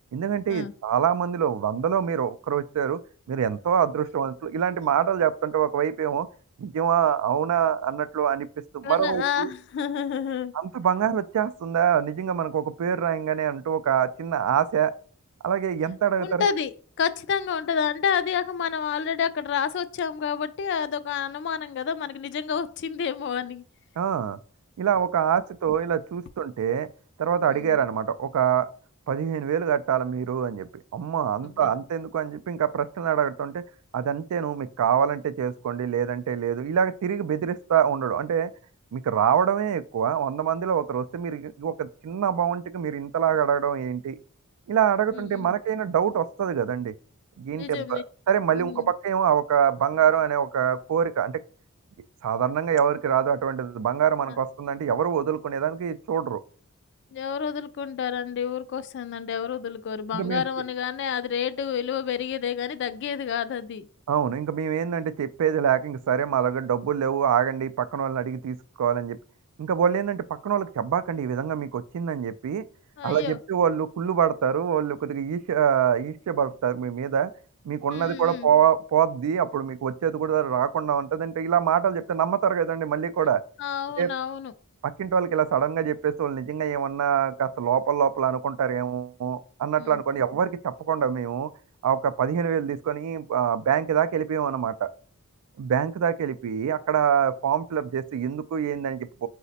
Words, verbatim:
ఎందుకంటే హ్మ్. చాలా మందిలో వందలో మీరు ఒక్కరొచ్చారు. మీరు ఎంతో అదృష్టవంతులు. ఇలాంటి మాటలు చెప్తుంటే ఒకవైపేమో నిజమా? అవునా? అన్నట్లు అనిపిస్తూ అవునా? ఆ! మరోవైపు అంత బంగారమొచ్చేస్తుందా? నిజంగా మనకొక పేరు రాయంగానే అంటూ ఒక చిన్న ఆశ. అలాగే ఎంత అడుగుతారు? ఉంటది. ఖచ్చితంగా ఉంటది. అంటే అది గాక మనం ఆల్రెడీ అక్కడ రాసొచ్చాం గాబట్టి అదొక అనుమానం గదా! మనకి నిజంగా వచ్చిందేమో అని. ఆ! ఇలా ఒక ఆశతో ఇలా చూస్తుంటే తర్వాత హ్మ్. అడిగారనమాట. ఒక పదిహేను వేలు కట్టాలి మీరు అని జెప్పి. అమ్మ! అంత అబ్బా! అంతెందుకు అని జెప్పి ఇంకా ప్రశ్నలు అడగతుంటే అదంతేను మీకు కావాలంటే చేసుకోండి. లేదంటే లేదు. ఇలాగ తిరిగి బెదిరిస్తా ఉండడు. అంటే మీకు రావడమే ఎక్కువ. వంద మందిలో ఒకరొస్తే మీరు ఒక చిన్న అమౌంట్‌కి మీరు ఇంతలాగా అడగడం ఏంటి? ఇలా హ్మ్. అడుగుతుంటే హ్మ్. మనకైనా డౌట్ ఒస్తది గదండీ! ఏంటబ్బా! నిజమే. సరే మళ్ళీ ఇంకో హ్మ్. పక్కేమో ఆ ఒక బంగారం అనే ఒక కోరిక అంటే సాధారణంగా ఎవరికి రాదు అటువంటిది. బంగారం ఆ! మనకొస్తుందంటే ఎవరు వదులుకునేదానికి చూడరు. ఎవరు వదులుకుంటారండి? ఊరికొస్తుందంటే ఎవరు వదులుకోరు. ఇంక మేము బంగారం అనగానే అది రేటు విలువ పెరిగేదే గానీ తగ్గేది గాదది. అవును. ఇంక మేమేందంటే చెప్పేది లేక ఇంక సరే మా దగ్గర డబ్బులు లేవు ఆగండి పక్కనోళ్ళని అడిగి తీసుకోవాలని జెప్పి. ఇంకా వాళ్ళేందంటే పక్కనోళ్ళకి చెప్పబాకండి ఈ విధంగా మీకొచ్చిందని జెప్పి, అలా అయ్యో! జెప్తే వాళ్ళు కుళ్ళు పడతారు. వాళ్ళు కొద్దిగా ఈర్ష్య ఈర్ష్య పడతారు మీ మీద. హ్మ్. మీకున్నది కూడా హ్మ్. పో పోద్ది. అప్పుడు మీకు వచ్చేది కూడా రాకుండా ఉంటదంటే ఇలా మాటలు చెప్తే నమ్మతారు గదండీ మళ్ళీ కూడా. అంటే అవునవును. పక్కింటోళ్ళకి ఇలా సడెన్‌గా జెప్పేస్తే వాళ్ళు నిజంగా ఏమన్నా కాస్త లోపల లోపల అనుకుంటారేమో అన్నట్లు హ్మ్. అనుకోని ఎవ్వరికీ చెప్పకుండా మేము ఆ ఒక పదిహేను వేలు తీసుకొని ఆహ్, బ్యాంక్ దాకా ఎళ్ళిపోయామన్నమాట. బ్యాంక్ దాకెళ్ళిపోయి అక్కడ ఫార్మ్ ఫిలప్ జేస్తే ఎందుకు ఏందని చెప్పి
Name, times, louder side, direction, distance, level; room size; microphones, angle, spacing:
voice 1, 0.1-3.0 3.3-6.3 6.6-8.5 8.7-9.5 10.5-14.9 15.4-16.5 24.0-24.4 24.8-26.9 27.2-28.7 29.1-33.6 33.9-38.5 38.9-44.2 44.7-46.9 47.4-51.4 52.2-56.4 60.1-60.4 64.1-69.2 69.6-72.6 73.0-77.3 77.6-83.4 84.0-84.1 84.8-91.5 91.8-94.9 95.6-99.3, right 8 dB, 90° right, 0.3 m, -25 dB
voice 2, 8.8-10.5 16.2-16.7 17.0-23.6 27.5-27.7 31.4-31.7 45.1-45.5 47.5-48.0 48.6-48.9 57.1-63.9 73.0-73.4 77.9-78.5 83.6-84.5 89.8-90.0, left 7 dB, 55° left, 0.3 m, -29 dB
4.9 x 2.1 x 4.0 m
head